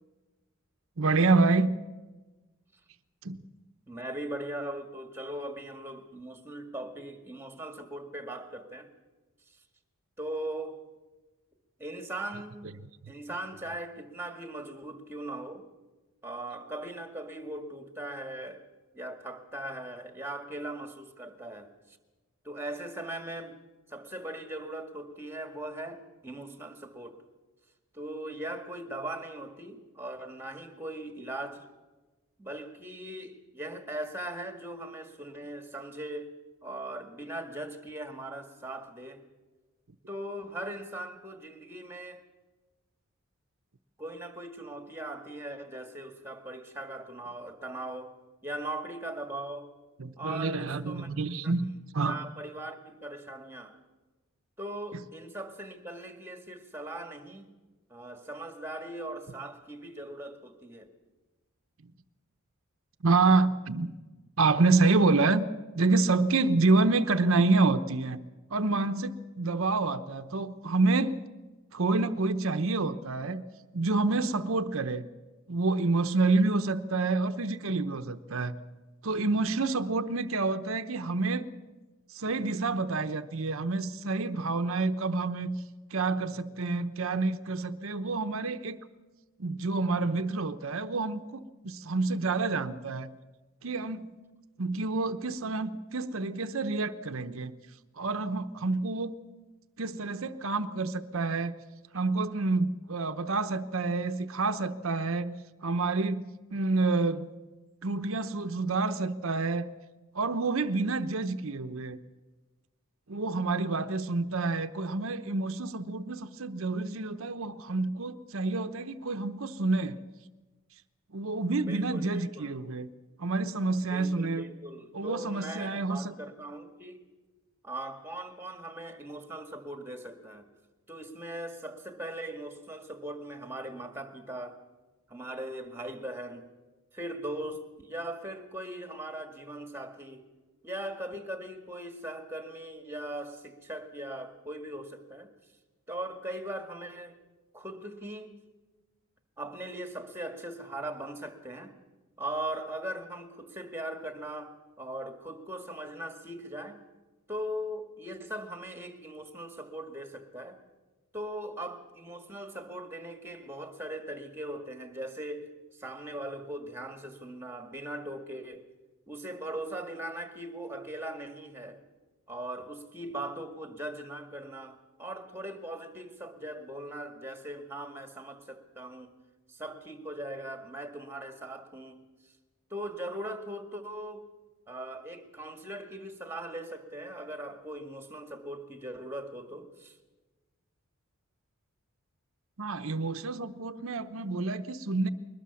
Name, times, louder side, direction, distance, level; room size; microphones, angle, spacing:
voice 1, 1.0-1.8 3.2-3.4 50.0-51.7 51.9-52.2 63.0-64.0 64.4-65.4 65.7-68.2 68.5-71.2 71.7-73.4 73.7-75.0 75.5-78.6 79.0-81.5 82.1-85.6 85.9-88.8 89.4-93.1 93.6-94.1 94.6-97.5 98.0-99.1 99.8-101.5 101.9-106.2 106.5-107.3 107.8-109.7 110.1-112.0 113.1-120.0 121.1-122.9 123.2-124.5 124.9-126.1 192.6-195.1, right 3 dB, 75° right, 0.8 m, -28 dB
voice 2, 3.9-8.9 9.5-9.6 10.2-10.8 11.8-12.7 13.1-15.6 16.2-18.7 18.9-22.0 22.4-23.6 23.9-27.2 27.9-31.7 32.4-36.3 36.6-39.2 40.1-42.2 44.0-48.2 48.4-49.7 50.2-51.1 51.4-51.5 52.0-53.8 54.6-57.5 57.9-60.9 121.6-122.5 123.8-127.0 127.6-130.5 130.9-134.6 135.1-136.5 136.9-140.2 140.6-145.3 145.9-147.2 147.5-148.4 149.4-151.7 152.2-156.8 157.3-160.6 161.1-168.7 169.1-171.8 172.3-179.1 179.5-182.0 182.7-184.3 184.7-190.0, right 1 dB, 10° right, 1.8 m, -39 dB
22.0 x 20.0 x 7.1 m
head